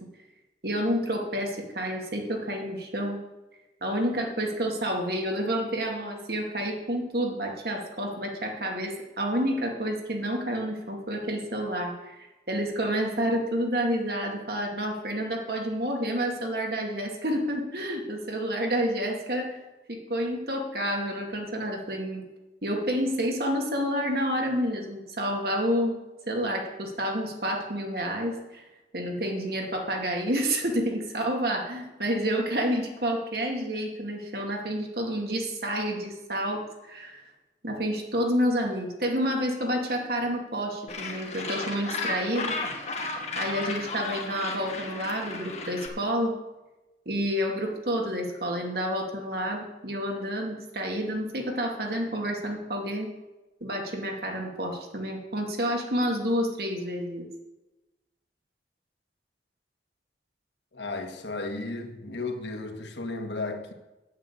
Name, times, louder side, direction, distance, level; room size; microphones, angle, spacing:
voice 1, 0.6-3.2 3.8-19.6 19.9-22.2 22.6-26.0 26.3-28.6 28.9-37.2 37.6-42.7 43.4-46.4 47.1-53.1 53.6-57.3, equal, 60° right, 2.4 m, -29 dB
Gull seagull, 40.9-45.9, left 3 dB, 40° left, 1.6 m, -34 dB
voice 2, 60.7-63.7, left 3 dB, 90° left, 1.4 m, -34 dB
9.0 x 8.0 x 8.4 m
head